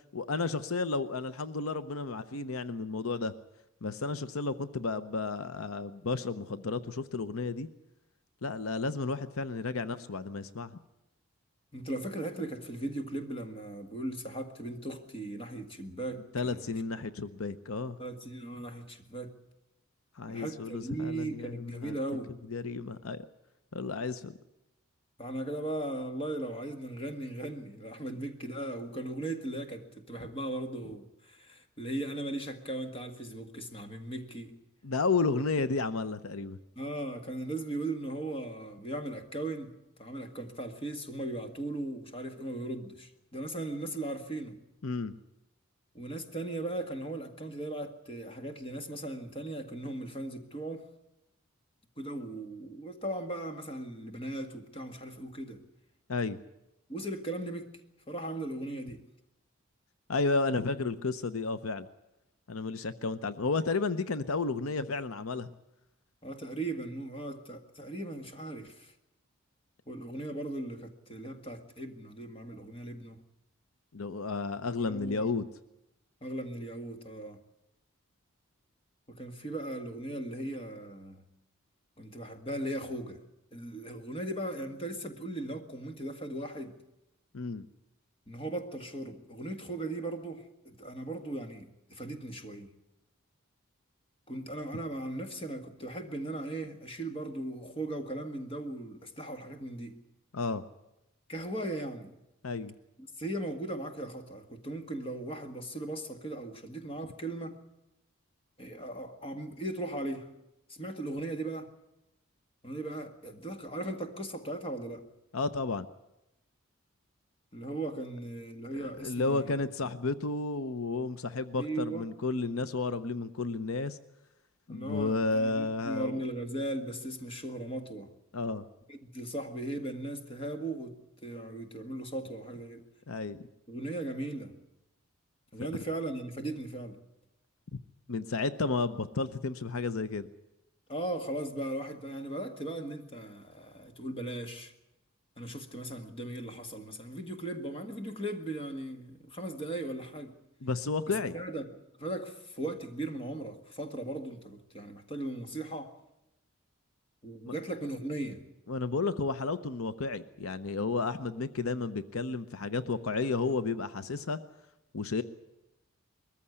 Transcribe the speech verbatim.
وانا شخصيا لو انا الحمد لله ربنا معافيني يعني من الموضوع ده، بس انا شخصيا لو كنت ب... ب... بشرب مخدرات وشفت الاغنيه دي، لا لا لازم الواحد فعلا يراجع نفسه بعد ما يسمعها. انت لو فاكر الحته اللي كانت في الفيديو كليب لما بيقول سحبت بنت اختي ناحيه شباك، ثلاث سنين ناحيه شباك، اه. ثلاث سنين اه ناحيه شباك. عايز الحته فلوس حالا دي يا كانت اما جميله قوي. هرتكب جريمه، ايوه. يلا عايز فلوس. فاحنا كده بقى والله لو عايزنا نغني نغني احمد مكي ده. وكان اغنيه اللي هي كانت كنت بحبها برضه، اللي هي انا ماليش اكونت على الفيسبوك اسمع من مكي. ده اول اغنيه دي عملها تقريبا. اه كان الناس بيقولوا ان هو بيعمل اكونت، عامل اكونتات على الفيس وهم بيبعتوا له ومش عارف ايه ما بيردش، ده مثلا الناس اللي عارفينه. امم. وناس تانية بقى كان هو الاكونت ده يبعت حاجات لناس مثلا تانية كأنهم من الفانز بتوعه وكده. و- وطبعا بقى مثلا لبنات وبتاع مش عارف ايه وكده. ايوه وصل الكلام لمكي فراح عامل الاغنية دي. ايوه انا فاكر القصه دي، اه فعلا. انا ماليش اكونت على، هو تقريبا دي كانت اول اغنيه فعلا عملها. اه تقريبا اه ت- تقريبا مش عارف. والاغنية برضو اللي كانت اللي هي بتاعت ابنه دي، لما عامل اغنية لابنه. ده آه، اغلى من الياقوت. اغلى من الياقوت اه. وكان في بقى الأغنية اللي هي كنت بحبها اللي هي خوجة. الأغنية دي بقى يعني أنت لسه بتقول لي اللي هو الكومنت ده فاد واحد امم. إن هو بطل شرب. أغنية خوجة دي برضو أنا برضو يعني فادتني شوية. كنت أنا أنا عن نفسي أنا كنت بحب إن أنا إيه أشيل برضو خوجة وكلام من ده والأسلحة والحاجات من دي اه. كهواية يعني. ايوه بس هي موجودة معاك يا خطأ، كنت ممكن لو واحد بص لي بصة كده أو شديت معاه في كلمة إيه أ- أ- أ- إيه تروح عليه. سمعت الأغنية دي بقى. الأغنية دي بقى اديتك- عارف أنت القصة بتاعتها ولا لأ؟ اه طبعا. اللي هو كان اللي هي اللي هو اسم. كانت صاحبته وهو مصاحبه اكتر ايوه من كل الناس واقرب ليه من كل الناس. اللي و هو انا اسمي قرن الغزال بس اسم الشهرة مطوة. اه. ادي صاحبي هيبة الناس تهابه وت- وتعمل له سطوة او حاجة كده. ايوه. أغنية جميلة. الأغنية دي فعلا يعني فادتني فعلا. من ساعتها ما بطلت تمشي بحاجه زي كده. اه خلاص بقى الواحد بقى يعني بدأت بقى ان انت تقول بلاش. انا شفت مثلا قدامي ايه اللي حصل مثلا فيديو كليب، مع ان فيديو كليب يعني خمس دقايق ولا حاجة. بس بس واقعي. فادك فادك في وقت كبير من عمرك، في فترة برضو انت كنت يعني محتاج للنصيحة وجات لك من اغنيه. وانا بقول لك هو حلاوته انه واقعي، يعني هو احمد مكي دايما بيتكلم في حاجات واقعيه هو بيبقى حاسسها وشيء.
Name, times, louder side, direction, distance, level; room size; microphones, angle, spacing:
voice 1, 0.1-3.3 3.8-7.7 8.4-10.7 16.3-18.0 20.2-21.9 22.5-23.3 23.7-24.3 34.8-36.6 44.8-45.1 56.1-56.4 60.1-61.9 62.5-65.5 73.9-75.4 87.3-87.6 100.3-100.6 102.4-102.7 115.3-115.9 118.7-124.0 124.7-126.2 128.3-128.6 133.1-133.5 138.1-140.3 150.6-151.3 157.5-157.6 158.7-164.4 164.9-165.2, left 3 dB, 80° left, 0.8 m, -32 dB
voice 2, 11.7-16.7 18.0-19.4 20.3-22.4 25.2-34.6 36.8-44.6 45.9-50.9 52.0-55.6 56.9-57.8 58.1-59.0 66.2-68.9 69.9-73.2 74.7-75.3 76.2-77.4 79.1-81.3 82.0-83.2 83.5-86.8 88.3-92.7 94.3-100.0 101.3-102.1 103.0-107.6 108.6-110.3 110.7-111.7 112.6-115.1 117.5-119.7 121.6-122.1 124.7-128.1 128.9-132.9 133.7-134.6 135.5-137.0 140.9-144.7 145.4-150.4 151.1-156.0 157.2-158.4, right 1 dB, 25° left, 1.9 m, -38 dB
21.5 x 14.5 x 9.7 m
head